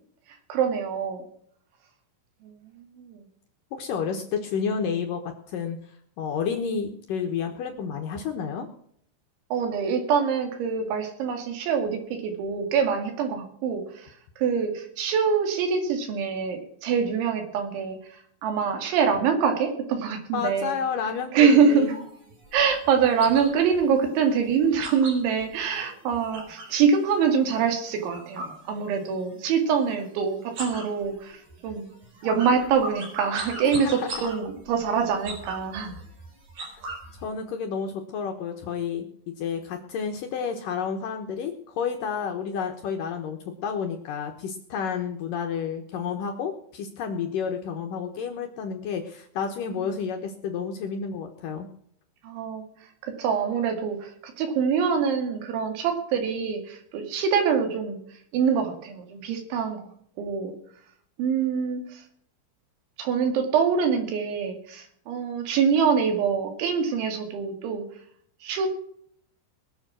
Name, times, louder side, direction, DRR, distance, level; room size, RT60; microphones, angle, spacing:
voice 1, 0.5-1.2 2.4-2.6 3.0-3.2 9.5-14.1 14.4-18.0 18.4-20.8 21.3-21.9 22.5-31.4 31.6-31.9 32.2-35.9 52.2-52.6 53.0-58.0 58.3-59.8 60.2-60.5 61.2-62.0 63.0-67.8 68.4-68.7, right 6 dB, 70° right, 5 dB, 4.6 m, -24 dB
voice 2, 3.7-5.8 6.2-8.7 20.3-22.0 33.6-34.3 37.2-51.7, left 6 dB, 80° left, 4 dB, 1.9 m, -30 dB
sound 1, 21.5-26.8 27.2-29.3 29.6-30.1 30.4-37.3, right 1 dB, 50° right, 6.1 m, -39 dB
21.0 x 7.4 x 6.1 m, 0.65 s
omnidirectional pair, 5.6 m